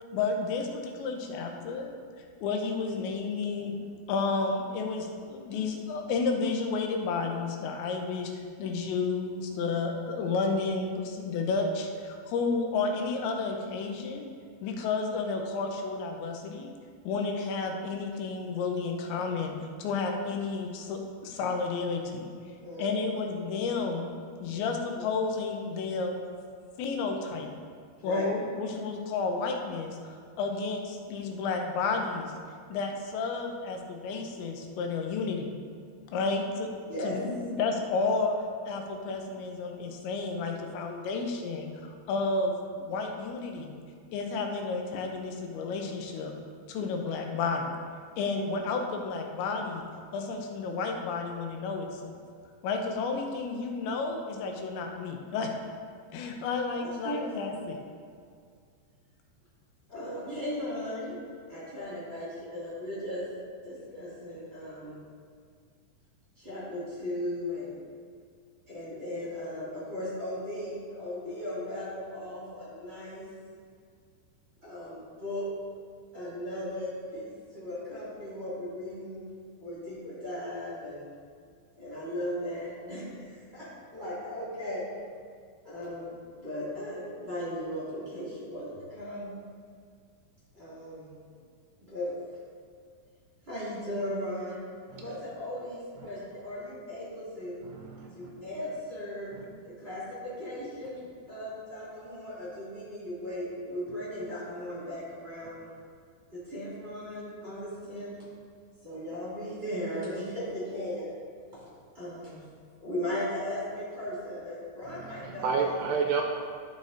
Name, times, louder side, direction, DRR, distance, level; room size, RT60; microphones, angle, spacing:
voice 1, 0.1-1.9 2.4-3.8 4.1-8.3 8.6-14.3 14.6-16.7 17.0-22.3 22.8-24.1 24.4-26.2 26.8-27.5 28.0-32.3 32.7-35.6 36.1-36.7 37.0-38.4 38.7-41.7 42.1-42.5 42.8-43.8 44.1-46.3 46.7-47.7 48.2-52.2 52.6-55.5 56.1-57.8, left 4 dB, 85° left, 2 dB, 3.0 m, -31 dB
voice 2, 22.6-23.2 24.5-24.6 24.9-25.1 28.0-28.3 36.9-37.2 57.0-57.3 59.9-61.2 61.5-63.2 63.6-65.0 66.3-67.7 68.7-73.3 74.6-75.5 76.1-79.2 79.6-81.0 81.7-84.8 85.6-89.3 90.5-91.1 91.8-92.1 93.4-94.6 95.0-97.5 98.1-99.4 99.6-101.0 101.3-105.7 106.3-108.1 108.8-111.1 111.5-111.6 111.9-112.4 112.8-116.0, left 1 dB, 25° right, -10 dB, 1.4 m, -37 dB
voice 3, 97.6-98.3 99.3-99.4 114.8-116.2, right 5 dB, 85° right, 1 dB, 2.5 m, -31 dB
13.0 x 5.0 x 4.0 m, 2.1 s
omnidirectional pair, 5.3 m